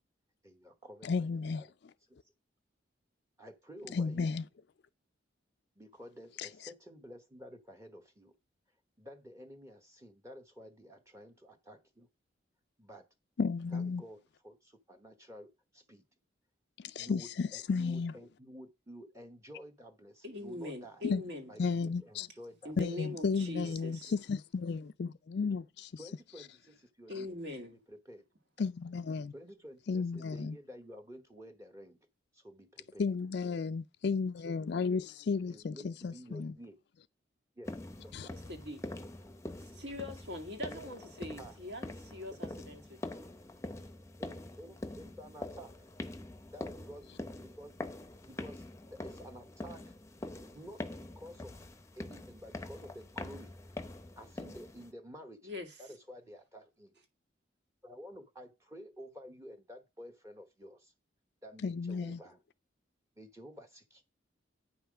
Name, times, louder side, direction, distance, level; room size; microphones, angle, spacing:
voice 1, 0.4-1.6 3.4-4.3 5.8-8.3 9.0-12.1 12.8-13.0 13.7-16.0 17.0-21.0 21.5-22.7 23.3-23.9 26.0-28.2 29.3-32.0 32.3-33.1 34.4-34.5 34.9-35.0 35.5-36.8 37.6-37.7 38.0-38.3 41.4-41.6 42.5-42.6 44.2-44.3 44.6-45.9 46.5-47.1 47.4-47.7 48.3-48.6 48.9-50.0 50.5-51.5 51.9-53.5 54.2-55.5 55.8-56.9 57.8-60.9 61.4-62.4 63.2-64.0, equal, 15° right, 1.1 m, -51 dB
voice 2, 1.0-1.7 3.9-4.4 6.4-6.5 13.4-14.0 16.8-18.1 21.0-21.2 21.6-22.3 22.8-25.9 28.6-29.3 29.9-30.6 33.0-36.5 38.1-38.3 61.6-62.2, left 5 dB, 60° left, 0.4 m, -33 dB
voice 3, 20.2-21.5 22.6-24.1 27.1-27.8 38.3-38.8 39.7-43.0 55.4-55.7, left 2 dB, 60° right, 2.1 m, -42 dB
sound 1, 37.6-54.9, left 2 dB, 15° left, 0.7 m, -44 dB
9.2 x 5.7 x 4.9 m
head